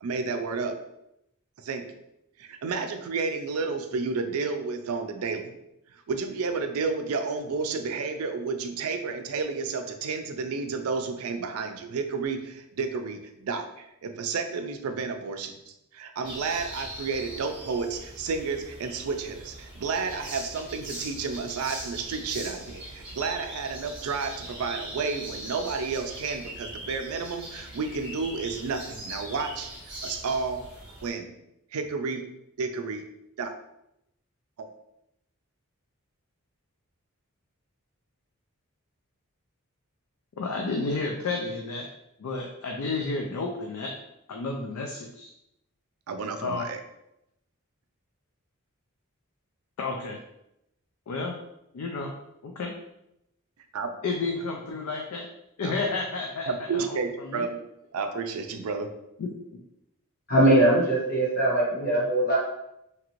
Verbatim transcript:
I made that word up. I think, imagine creating littles for you to deal with on the daily. Would you be able to deal with your own bullshit behavior, or would you taper and tailor yourself to tend to the needs of those who came behind you? Hickory, dickory, dock. If vasectomies prevent abortions, I'm glad I created dope poets, singers, and switch hitters. Glad I have something to teach them aside from the street shit I did. Glad I had enough drive to provide a way when nobody else can, because the bare minimum we can do is nothing. Now watch us all win. Hickory, dickory, dock. Well, I didn't hear petty in that, but I did hear dope in that. I love the message. I went off on my head. Okay. Well, you know, okay. I, it didn't come through like that. I appreciate you, brother. I appreciate you, brother. I mean, I'm just there. Sound like we had a whole lot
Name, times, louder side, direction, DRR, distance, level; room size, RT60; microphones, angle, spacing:
voice 1, 0.0-0.8 1.6-1.9 2.4-5.6 5.9-29.7 30.0-30.7 31.0-31.3 31.7-32.2 32.6-33.0 33.4-33.5 34.6-34.7 46.1-46.8 53.7-54.0 55.6-55.7 56.5-57.6 57.9-58.9, right 4 dB, 75° right, 7 dB, 0.4 m, -31 dB
sound 1, 16.2-31.1, right 1 dB, 20° right, 1.0 m, -41 dB
voice 2, 40.4-41.9 42.2-43.9 44.3-45.3 46.4-46.7 49.8-50.2 51.1-51.4 51.7-52.2 52.4-52.7 54.0-55.3 55.6-57.5 59.2-59.3, left 3 dB, 75° left, 2 dB, 0.4 m, -31 dB
voice 3, 60.3-62.4, right 1 dB, 45° left, -7 dB, 1.4 m, -21 dB
2.9 x 2.4 x 3.0 m, 0.83 s
head